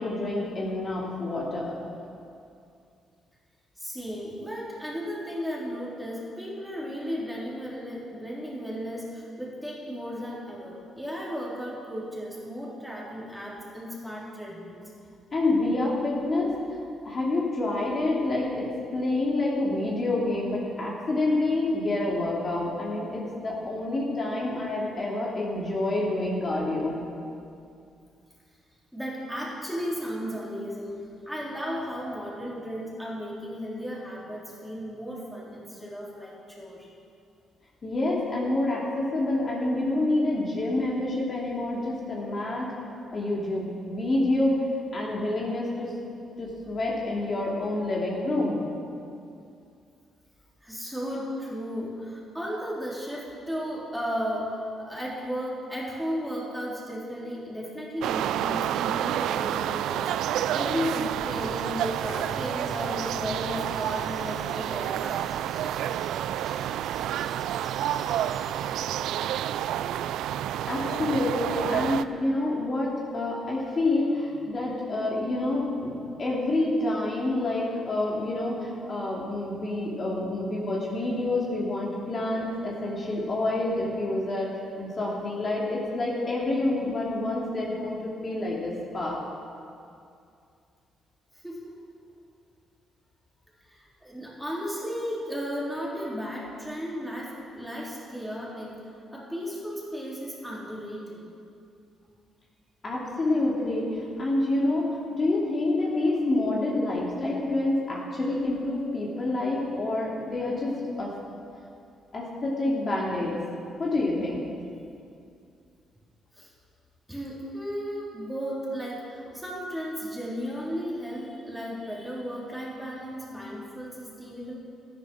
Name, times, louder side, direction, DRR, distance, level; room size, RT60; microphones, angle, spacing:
voice 1, 0.0-1.8 15.3-27.0 37.8-42.7 43.1-44.6 44.9-45.9 46.4-48.6 70.7-89.2 102.8-111.1 112.1-113.3 113.8-114.4, left 2 dB, 40° left, -4 dB, 2.8 m, -28 dB
voice 2, 3.8-14.8 28.9-36.9 50.6-60.1 60.5-65.5 91.4-91.7 93.7-98.8 99.1-101.2 116.3-116.5 117.1-124.6, equal, ahead, -5 dB, 3.8 m, -35 dB
sound 1, 58.0-72.0, right 11 dB, 85° right, 0.3 m, -29 dB
sound 2, 61.1-68.8, right 1 dB, 45° right, 3.2 m, -47 dB
13.5 x 10.5 x 6.3 m, 2.4 s
cardioid pair, 90°, 0 cm